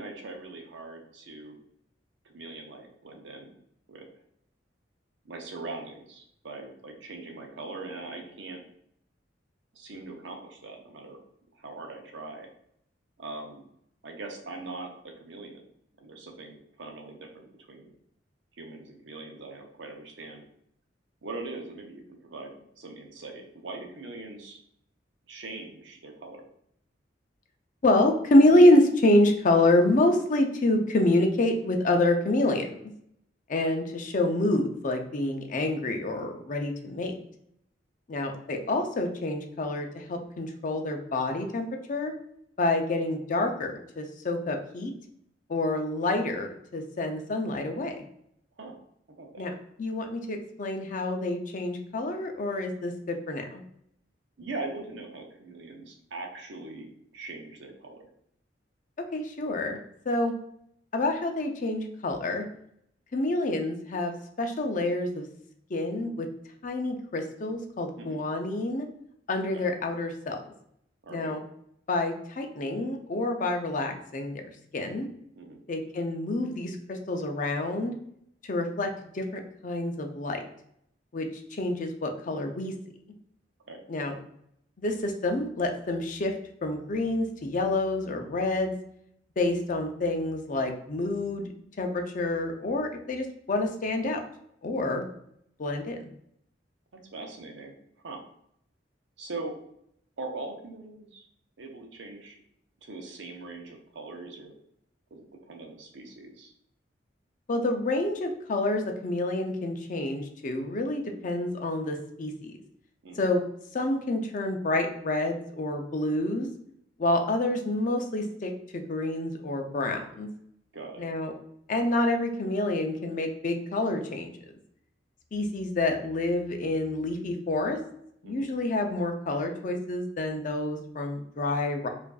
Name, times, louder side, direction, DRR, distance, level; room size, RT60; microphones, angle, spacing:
voice 1, 0.0-1.6 2.2-3.5 3.9-4.1 5.2-8.6 9.7-11.2 11.5-12.5 13.2-13.6 14.0-15.7 16.0-17.9 18.6-20.4 21.2-24.6 25.3-26.5 48.6-48.7 49.2-49.5 54.4-56.9 57.1-58.0 68.0-68.2 69.5-69.6 71.0-71.4 75.4-75.6 83.7-83.8 96.9-97.8 98.0-98.2 99.2-99.6 100.2-101.3 101.6-102.4 102.8-104.5 105.1-106.5 113.0-113.3 120.7-121.0 128.2-128.5, right 3 dB, 70° right, 2 dB, 0.7 m, -41 dB
voice 2, 27.8-32.7 33.5-37.1 38.1-42.1 42.6-44.9 45.5-48.0 49.4-49.5 49.8-53.6 59.1-60.3 60.9-62.5 63.1-65.3 65.7-66.3 66.6-68.9 69.3-70.4 71.1-71.4 71.9-74.4 74.7-75.1 75.7-78.0 78.4-80.4 81.1-82.7 83.9-84.1 84.8-86.3 86.6-88.7 89.4-91.5 91.8-94.2 94.6-95.1 95.6-96.0 107.5-112.6 113.2-113.4 113.7-116.5 117.0-120.3 121.0-121.3 121.7-124.3 125.3-127.8 128.2-131.9, left 2 dB, 45° left, 4 dB, 0.5 m, -27 dB
4.9 x 2.5 x 2.3 m, 0.72 s
head